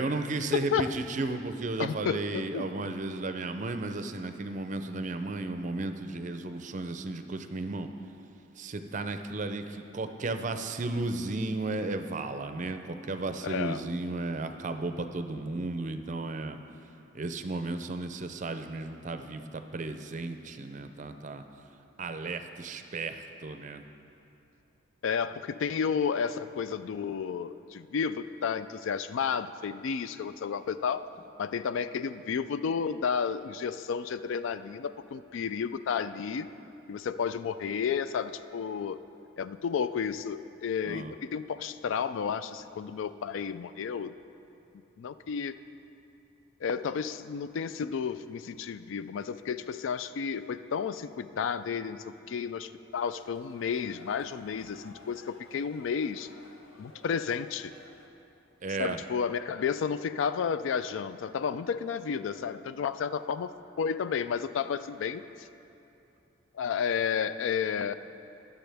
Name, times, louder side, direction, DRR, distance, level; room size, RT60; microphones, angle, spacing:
voice 1, 0.0-7.9 8.6-16.6 17.1-21.4 22.0-23.8 40.9-41.1 58.6-59.0, right 2 dB, 40° right, 8 dB, 0.5 m, -34 dB
voice 2, 0.5-0.9 1.8-2.9 13.4-13.8 25.0-31.1 31.4-36.5 36.9-39.0 39.4-44.1 45.0-45.5 46.6-56.3 56.8-57.7 58.8-63.5 63.8-65.5 66.5-67.9, left 6 dB, 70° left, 13 dB, 0.3 m, -32 dB
sound 1, 53.1-58.1, left 2 dB, 85° left, 0.9 m, -55 dB
20.5 x 7.0 x 3.4 m, 2.8 s
head